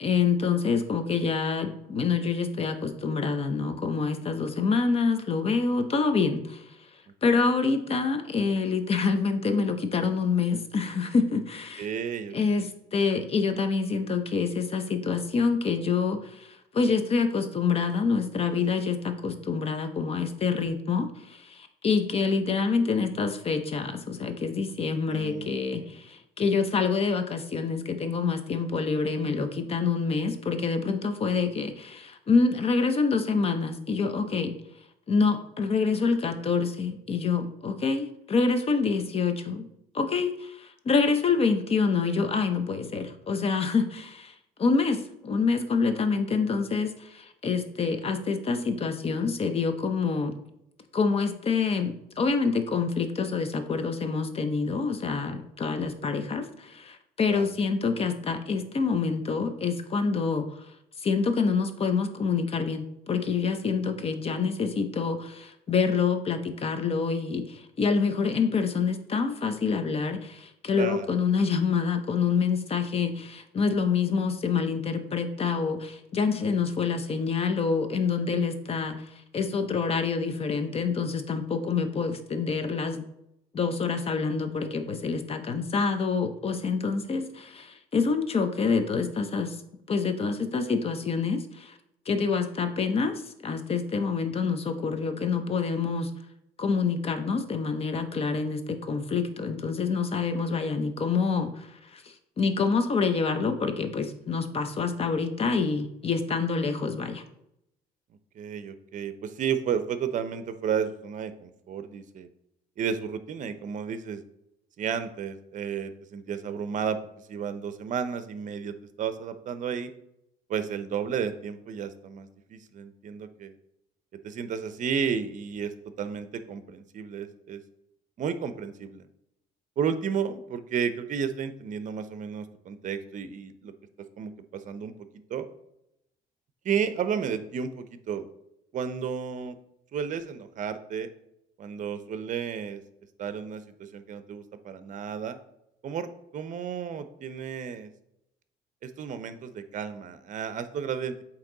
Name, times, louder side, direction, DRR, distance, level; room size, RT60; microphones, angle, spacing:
voice 1, 0.0-6.6 7.2-11.9 12.3-16.5 16.7-34.5 35.1-39.6 39.9-44.3 44.6-50.3 50.9-60.5 61.0-79.0 79.3-83.1 83.5-89.6 89.9-91.7 92.1-93.1 93.4-96.1 96.6-101.7 101.9-102.0 102.4-107.2, left 5 dB, 35° left, 8 dB, 0.8 m, -27 dB
voice 2, 11.8-12.7 25.1-25.9 57.3-57.5 70.8-71.1 108.3-112.3 112.8-114.2 114.8-117.0 117.3-119.9 120.5-123.5 124.1-127.6 128.2-129.1 129.8-133.7 134.2-134.9 135.3-135.5 136.6-138.3 138.7-139.6 139.9-141.1 141.6-142.8 143.2-145.4 145.8-147.9 148.8-151.2, right 7 dB, 50° right, 11 dB, 0.6 m, -32 dB
8.3 x 3.0 x 3.9 m, 0.81 s
cardioid pair, 110°, 17 cm